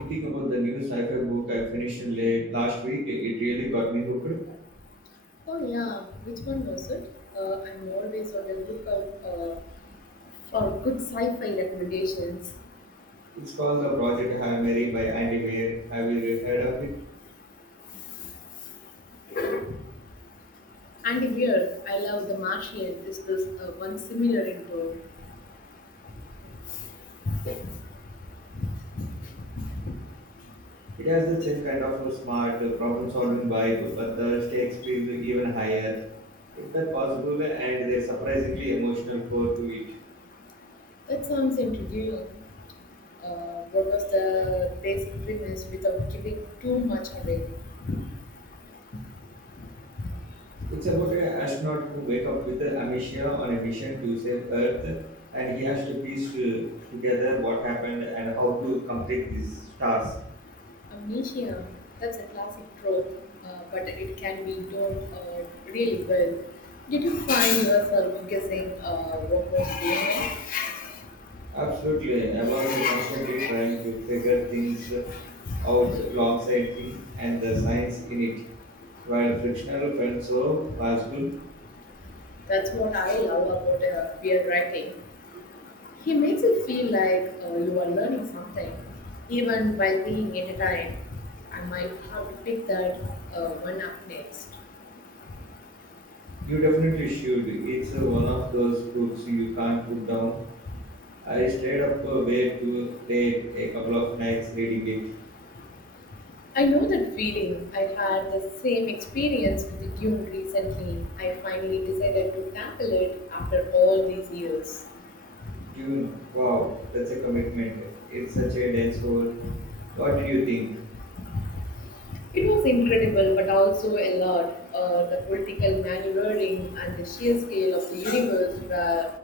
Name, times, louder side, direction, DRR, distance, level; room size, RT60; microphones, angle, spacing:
voice 1, 0.1-4.4 13.3-16.9 31.0-36.0 36.5-39.8 50.7-55.0 55.3-56.6 56.9-59.5 59.8-60.1 71.5-75.0 75.6-78.3 79.1-81.3 96.4-100.4 101.2-105.0 115.7-116.7 116.9-117.7 118.1-119.3 119.9-120.7, equal, 75° right, -7 dB, 0.9 m, -27 dB
voice 2, 5.5-6.0 6.5-7.0 7.4-7.6 7.8-8.6 8.9-9.5 10.5-12.4 19.4-19.6 21.0-22.9 23.3-24.9 27.5-27.6 41.3-42.1 43.2-45.0 45.3-45.5 46.2-46.4 46.6-47.0 47.2-47.4 61.1-61.5 62.3-62.5 62.8-63.0 63.7-63.8 64.2-65.0 65.3-65.4 65.7-66.3 66.9-70.7 72.6-73.1 73.4-73.5 77.5-77.6 82.5-84.8 86.1-88.2 88.6-88.7 89.3-90.9 91.5-92.2 92.7-92.9 93.3-93.9 98.1-98.2 106.6-109.6 110.0-110.9 111.2-112.3 112.6-113.1 113.3-114.6 122.3-124.5 124.7-126.9 127.2-129.1, left 2 dB, 50° left, 4 dB, 0.4 m, -26 dB
3.4 x 2.8 x 4.5 m, 0.73 s
head